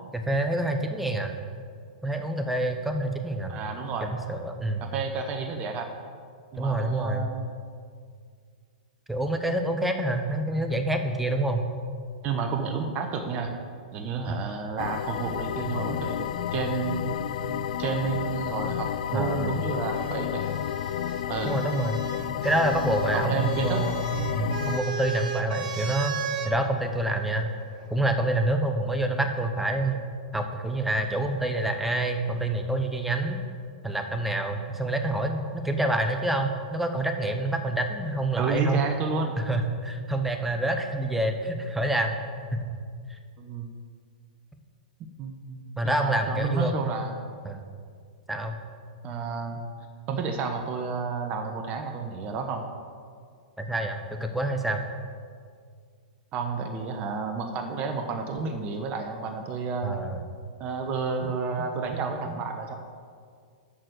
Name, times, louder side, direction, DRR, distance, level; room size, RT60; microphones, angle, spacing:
voice 1, 0.1-1.3 2.0-3.6 4.1-4.8 6.6-7.3 9.1-11.7 14.3-14.4 19.1-19.5 21.4-22.0 22.4-26.2 26.4-27.5 27.9-30.0 30.3-33.4 33.8-38.8 39.4-42.2 42.5-42.7 43.1-43.2 45.8-46.8 47.4-47.6 48.3-48.6 53.6-54.8 59.8-60.2 61.9-62.3, right 1 dB, 5° right, 5 dB, 1.0 m, -27 dB
voice 2, 3.5-4.1 4.8-5.9 6.5-7.5 12.2-13.5 13.9-17.2 17.8-20.5 21.3-21.6 23.1-23.8 38.4-39.4 43.4-43.7 45.2-47.1 49.0-49.6 50.1-52.6 56.3-59.9 60.6-62.8, right 4 dB, 35° right, 4 dB, 1.1 m, -31 dB
sound 1, 14.8-24.8, left 11 dB, 70° left, 0.4 m, -31 dB
sound 2, 19.9-26.6 27.7-28.3, right 6 dB, 70° right, 1.0 m, -37 dB
13.0 x 4.5 x 7.8 m, 2.1 s
hypercardioid pair, 125°, 4 cm